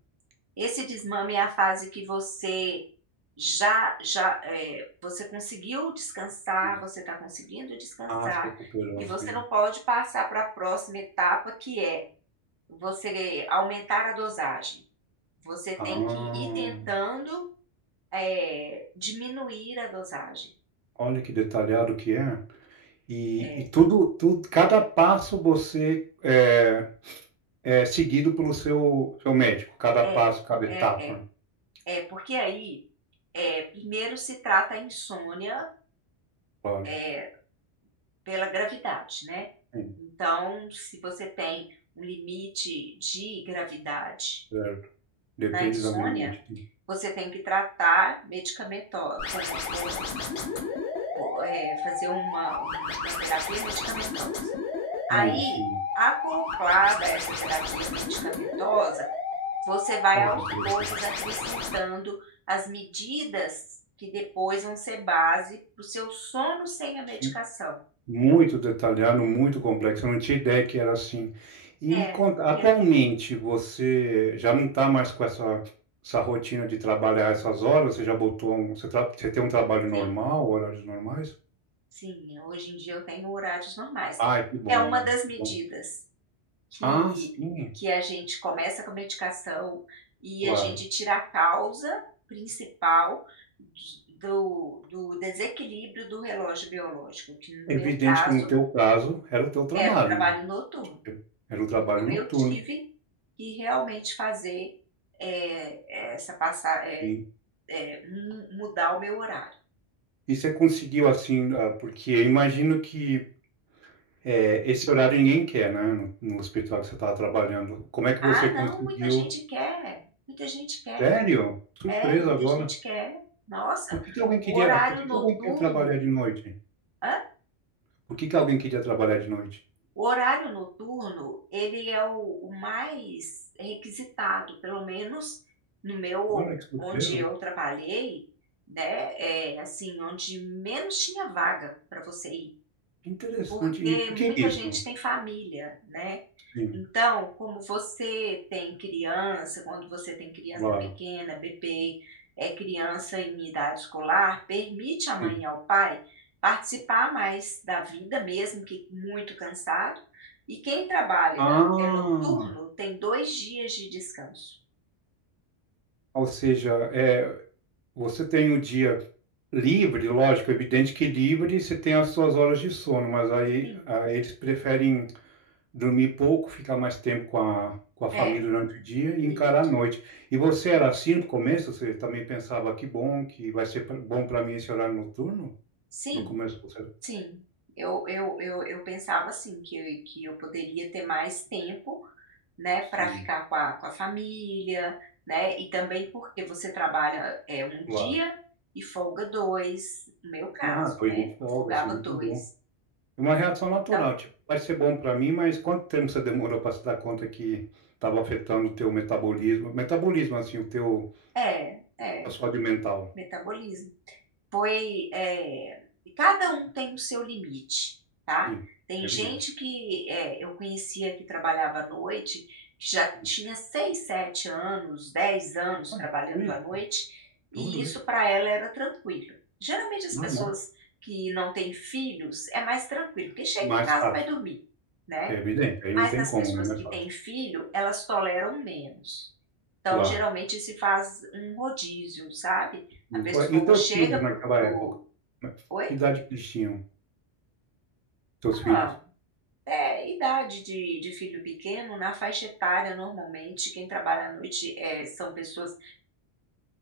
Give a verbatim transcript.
Esse desmame é a fase que você já já, eh, você conseguiu descansar, Sim. você tá conseguindo Ah, se descansar, recuperou, e você sim. não pode passar pra próxima etapa que é, você aumentar a dosagem. Você tem que ir Ah. tentando, eh, diminuir a dosagem. Olha que detalhado que é. E e É. tudo tudo cada passo você é é seguido pelo seu seu médico, cada É, passo, cada é etapa? é. É, porque aí, eh, primeiro se trata a insônia Lógico. eh, pela gravidade, né. Sim. Então, se você tem um limite de gravidade Certo. na Depende da insônia, você tem que tratar medicamento eh, fazer uma uma terapia medicamentosa. Sim, Aí, sim. acoplada a essa terapia medicamentosa, você vai aos poucos acrescentando as medidas que depois vão ser base para o seu sono sem a Sim. medicação. Muito detalhado, muito complexo, eu não tinha ideia que era assim. E me É, conta, é. atualmente você já não tá mais com essa essa rotina de trabalhar essas horas, você já botou um você tra você tem um trabalho Sim. normal, horários normais? Sim, hoje em dia eu tenho horários normais. Ai, que É uma bom, das que bom. medidas Ah, que sim. que a gente começa com a medicação e a Claro. gente tira a causa principal de do do desequilíbrio do relógio biológico, que no meu Evidente que no caso teu caso, era o teu era o trabalho. trabalho noturno. Era o trabalho Então eu noturno. tive que realmente fazer, eh, essa passa eh Sim. eh, mu mudar o meu horário. E você conseguiu, assim, hã, porque eu imagino que, eh, esse horário ninguém quer, né, no no hospital que você estava trabalhando. Como é que você Ah não, muita conseguiu gente quer, muita gente quer. Sério? É, Surpresa muita agora. gente quer. Por Nossa, que que alguém o queria por que horário que alguém quer trabalhar noturno de noite? Hã? Por que que alguém queria trabalhar de noite? O horário noturno, ele é o o mais requisitado, pelo menos no Olha, meu que onde surpresa. eu trabalhei, né, eh, assim, onde menos tinha vaga pra você ir. Que interessante, e Porque por que muita gente isso? tem família, né. Sim. Então, como você tem criança, quando você tem criança Claro. pequena, bebê, eh, criança em idade escolar, permite à mãe Sim. e ao pai participar mais da vida, mesmo que muito cansado, e quem trabalha, eh, Ah. noturno tem dois dias de descanso. Ou seja, eh, você tem o dia livre, lógico, evidente que livre você tem as suas horas de sono, mas aí Sim. aí eles preferem dormir pouco, ficar mais tempo com a com a família É. durante o dia e encarar a Isso. noite. E você era assim no começo? Você também pensava: "Que bom que vai ser pra bom pra mim esse horário noturno?" No Sim, começo você sim. Eu eu eu eu pensava assim, que eu que eu poderia ter mais tempo, né, pra Sim. ficar com a com a família, né, e também porque você trabalha, eh, um Claro. dia e folga dois, no meu Ah, caso, né, eu folga, isso é folgava muito bom. dois. Uma reação Então natural, tipo: "Vai ser bom pra mim", mas quanto tempo você demorou pra se dar conta que estava afetando o teu metabolismo metabolismo, assim, o teu É, a é. saúde mental? Metabolismo. Foi, eh, cada um tem o seu limite, tá. Sim, Tem evidente. gente que, eh, eu conhecia que trabalhava à noite, que já Sim. tinha seis, sete anos, dez anos Ah, trabalhando à isso. noite, e Tudo isso isso? pra ela era tranquilo. Geralmente as Normal. pessoas que não têm filhos, é mais tranquilo, porque chega em Mais casa vai fácil. dormir, É né. evidente, aí não Mas tem as como, né, pessoas mais que têm fácil. filho, elas toleram menos. Então Claro. geralmente se faz um rodízio, sabe. A E qua e pessoa teus filhos chega para o naquela para época? o Que oi? idade que eles tinham? Teus filhos. Ah, é, idade de de filho pequeno, na faixa etária, normalmente, quem trabalha à noite, eh, são pessoas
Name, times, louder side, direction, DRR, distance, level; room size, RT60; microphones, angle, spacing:
voice 1, 0.6-2.8 3.4-8.7 9.0-12.0 12.7-14.8 15.4-17.5 18.1-20.5 23.4-23.7 30.0-30.3 30.7-31.1 31.9-32.8 33.3-35.7 36.8-37.3 38.3-39.4 40.0-41.6 42.0-44.4 45.5-46.3 46.9-50.1 51.2-54.5 55.1-55.6 55.9-59.1 59.7-62.2 62.5-63.6 64.0-67.8 71.9-72.2 72.5-72.7 79.9-80.1 82.0-84.2 84.7-85.9 86.7-87.3 87.7-92.0 92.3-93.4 93.8-98.5 99.7-101.0 101.7-102.2 102.5-102.8 103.4-104.7 105.2-107.1 107.7-109.5 118.2-120.0 120.4-121.1 121.9-123.2 123.5-124.2 124.5-126.0 127.0-127.2 130.0-133.3 133.6-135.4 135.8-138.2 138.7-142.5 143.5-146.2 146.7-150.6 151.0-156.0 156.4-164.5 173.6-173.8 178.1-178.4 179.2-179.6 180.9-181.0 185.9-186.3 187.0-187.4 187.8-192.0 192.6-194.9 195.3-198.3 198.7-199.9 200.2-201.3 201.6-202.4 203.9-204.1 211.3-212.4 213.1-214.2 214.5-215.7 216.2-217.9 218.3-218.5 218.9-229.3 229.6-230.6 231.0-234.5 235.1-235.3 235.9-239.3 239.8-242.8 243.2-244.9 245.7-245.9 248.6-248.9 249.7-255.9, right 3 dB, 30° right, 0 dB, 0.5 m, -30 dB
voice 2, 8.7-9.3 15.8-16.9 21.0-22.4 23.1-27.2 27.6-31.2 36.6-36.9 39.7-39.9 44.5-44.7 45.4-46.3 55.1-55.8 60.1-60.3 60.5-60.6 67.2-67.3 68.1-75.6 76.0-81.3 84.2-85.0 85.4-85.5 86.8-87.7 90.4-90.8 97.7-100.2 101.1-101.2 101.5-102.6 107.0-107.2 110.3-113.2 114.2-118.7 118.9-119.2 121.0-121.5 121.8-122.7 124.2-124.8 125.1-126.3 128.2-129.5 136.3-136.6 136.9-137.2 143.0-144.8 146.5-146.8 150.5-150.9 155.2-155.3 161.4-162.5 166.1-167.4 168.0-169.0 169.5-175.1 175.7-177.8 178.0-185.5 186.1-186.9 193.0-193.2 197.9-198.1 200.6-202.4 203.2-204.1 204.5-207.6 208.0-211.0 212.2-213.1 218.5-218.6 219.0-219.3 225.9-226.0 226.3-226.5 227.6-227.9 230.1-230.5 233.6-234.1 235.3-237.0 239.9-240.1 243.1-244.7 245.4-245.5 245.9-246.8 248.4-248.8, right 6 dB, 75° right, 2 dB, 0.8 m, -25 dB
sound 1, 49.2-61.8, left 5 dB, 85° left, 0.9 m, -32 dB
2.6 x 2.0 x 2.6 m, 0.36 s
omnidirectional pair, 1.1 m